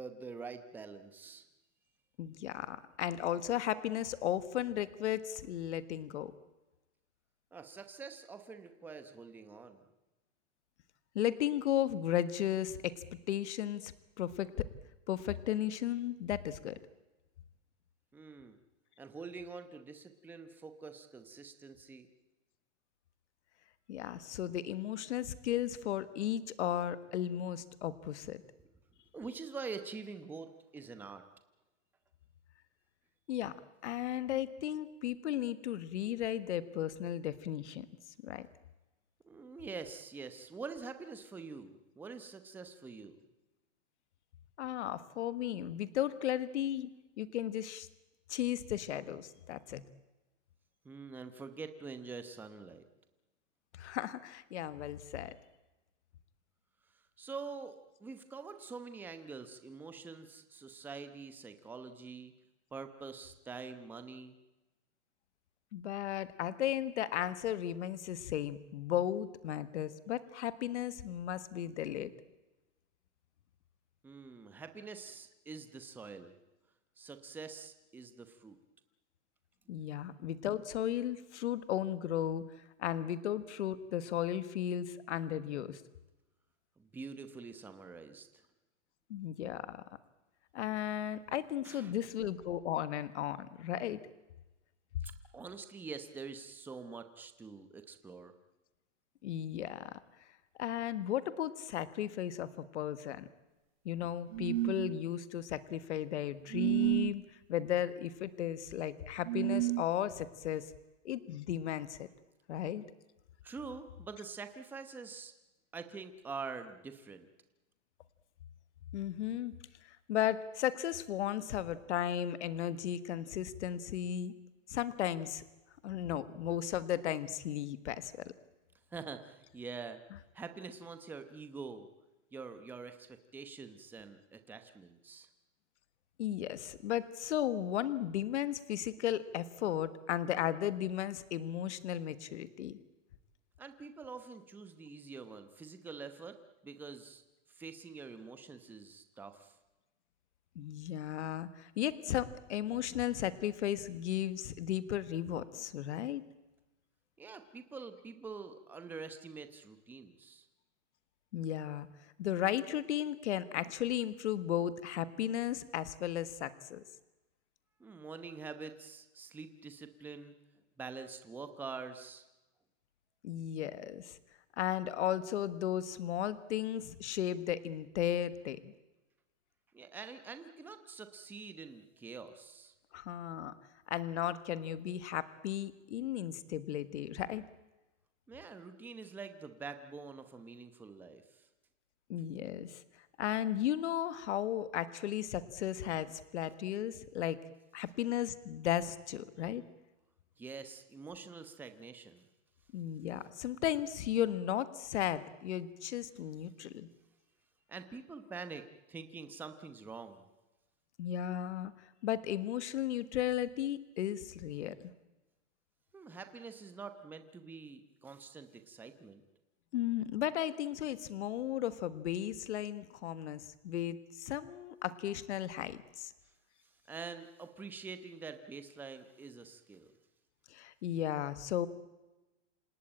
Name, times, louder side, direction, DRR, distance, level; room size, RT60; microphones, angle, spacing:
voice 1, 0.0-1.4 7.5-9.8 18.1-18.6 19.0-22.1 29.1-31.2 39.3-43.2 50.8-52.9 56.9-62.3 62.7-64.4 74.0-76.3 77.0-78.6 86.8-88.4 91.6-91.9 95.0-98.3 113.4-115.3 115.7-117.3 128.9-130.0 130.3-131.9 132.3-135.3 143.6-146.4 146.6-147.2 147.5-149.6 157.2-160.5 167.8-170.3 170.8-172.3 179.7-182.7 188.3-191.5 200.4-202.3 207.7-210.2 215.9-219.2 226.6-229.9, right 4 dB, 5° right, 9 dB, 0.9 m, -46 dB
voice 2, 2.2-6.3 11.1-12.9 13.3-13.9 14.2-14.7 15.1-16.8 23.9-28.4 33.3-33.5 33.8-37.9 38.2-38.5 44.6-46.9 47.2-47.9 48.3-49.8 53.8-55.3 65.7-72.1 79.7-85.8 89.1-89.8 90.5-94.0 99.2-100.0 100.6-103.3 103.8-110.7 111.0-112.1 112.5-112.8 118.9-119.5 119.8-124.3 124.7-125.4 125.8-128.1 136.2-142.8 150.5-156.2 161.3-161.9 162.2-166.8 173.2-174.2 174.6-178.7 182.9-183.5 183.9-187.4 192.1-192.8 193.2-197.4 197.7-199.6 202.7-206.9 211.0-214.9 219.7-226.1 230.5-231.7, left 11 dB, 70° left, 15 dB, 1.5 m, -35 dB
sound 1, 104.3-105.0 106.5-107.1 109.2-109.8, right 17 dB, 55° right, 0.9 m, -31 dB
27.5 x 17.5 x 8.9 m, 1.1 s
supercardioid pair, 160°, 36 cm